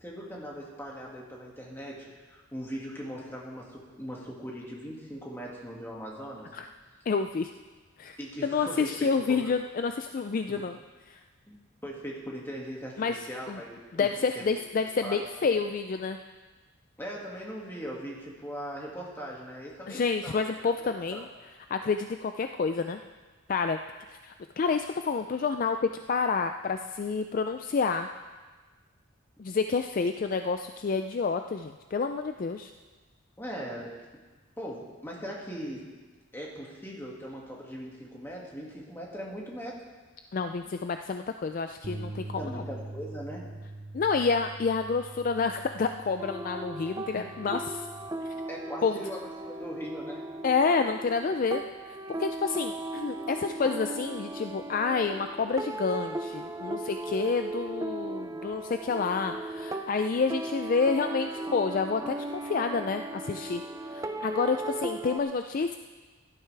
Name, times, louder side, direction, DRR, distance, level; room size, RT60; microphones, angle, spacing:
voice 1, 0.0-6.5 8.2-9.5 11.5-13.0 13.3-14.1 14.3-14.5 15.0-15.2 15.4-15.5 17.0-20.5 20.8-21.3 33.4-33.9 34.6-35.8 36.3-39.8 42.3-43.5 47.1-47.2 48.5-50.3 52.1-52.2, equal, 10° left, -3 dB, 2.1 m, -40 dB
voice 2, 7.1-7.5 8.0-8.2 8.4-10.8 11.1-11.2 13.0-13.6 13.9-16.2 19.9-21.3 21.7-23.0 23.5-23.8 24.2-28.1 29.4-32.7 40.3-42.6 43.9-47.9 48.8-49.0 50.4-62.2 62.4-65.8, left 5 dB, 45° left, 7 dB, 0.4 m, -29 dB
sound 1, 41.8-48.1, right 2 dB, 35° right, 0.9 m, -43 dB
sound 2, 46.2-65.2, right 2 dB, 15° right, 0.5 m, -37 dB
16.0 x 12.0 x 3.4 m, 1.3 s
head